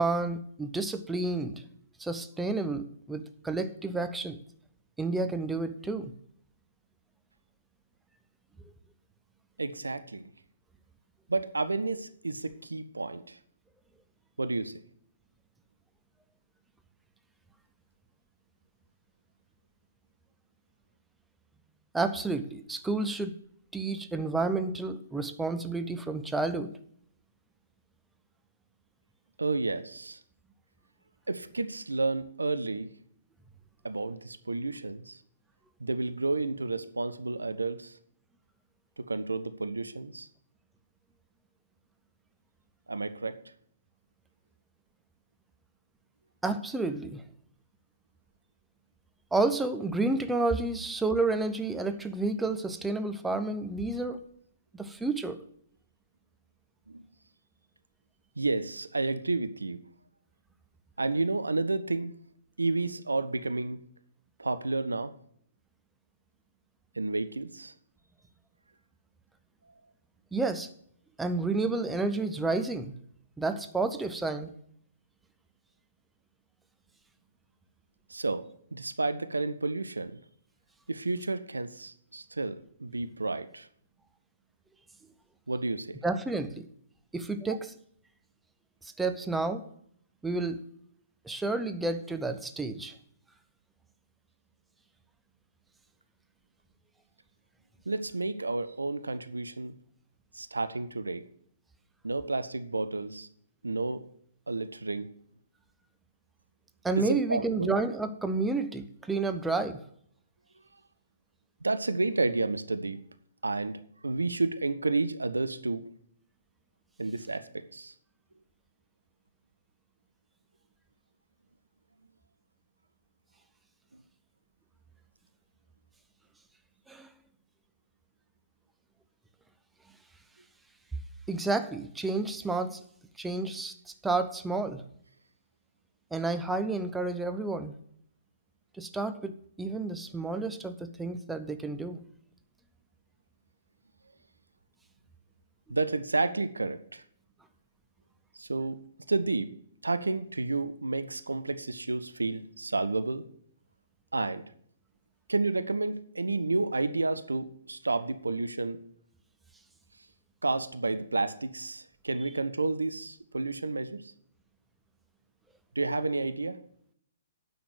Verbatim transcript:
and disciplined, sustainable with collective actions. India can do it too. Exactly. But awareness is a key point. What do you say? Absolutely. Schools should teach environmental responsibility from childhood. Oh, yes. If kids learn early about these pollutions, they will grow into responsible adults to control the pollutions. Am I correct? Absolutely. Also, green technologies, solar energy, electric vehicles, sustainable farming, these are the future. Yes, I agree with you. And you know, another thing, E Vs are becoming popular now in vehicles. Yes, and renewable energy is rising. That's positive sign. So, despite the current pollution, the future can s- still be bright. What do you say? Definitely. If we take s- steps now, we will surely get to that stage. Let's make our own contribution starting today. No plastic bottles, no uh, littering. And Is maybe it we can possible? join a community cleanup drive. That's a great idea, mister Deep. And we should encourage others too in these aspects. Exactly. Change smarts change start small. And I highly encourage everyone to start with even the smallest of the things that they can do. That's exactly correct. So, mister Deep, talking to you makes complex issues feel solvable. And can you recommend any new ideas to stop the pollution caused by the plastics? Can we control these pollution measures? Do you have any idea?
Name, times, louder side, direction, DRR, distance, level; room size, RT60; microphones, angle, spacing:
voice 1, 0.0-1.6 2.0-4.4 5.0-6.1 21.9-23.3 23.7-26.7 46.4-47.2 49.3-54.2 54.7-55.4 70.3-70.7 71.2-72.9 73.4-74.5 86.0-86.7 87.1-87.7 88.8-89.6 90.2-90.6 91.2-92.9 106.8-109.8 126.9-127.1 131.3-132.8 133.2-133.7 134.0-134.8 136.1-137.8 138.8-142.0, right 3 dB, 5° right, 8 dB, 0.7 m, -30 dB
voice 2, 9.6-10.3 11.3-13.4 14.4-14.7 29.4-30.2 31.3-32.9 33.8-35.2 35.8-38.0 39.0-40.3 42.9-43.4 56.9-57.0 58.4-59.8 61.0-62.1 62.6-63.8 64.4-65.1 67.0-67.7 78.1-80.2 80.9-83.7 85.5-86.0 97.9-99.8 100.3-101.3 102.0-103.3 103.6-104.1 104.5-105.1 107.0-107.7 111.6-113.0 113.4-115.9 117.0-117.9 145.7-147.0 148.4-148.8 149.1-149.5 149.8-153.2 154.1-154.4 155.3-158.8 160.4-164.1 165.8-166.6, right 3 dB, 75° right, 13 dB, 0.6 m, -31 dB
9.4 x 6.1 x 7.6 m, 0.65 s
figure-of-eight pair, 120°, 0 cm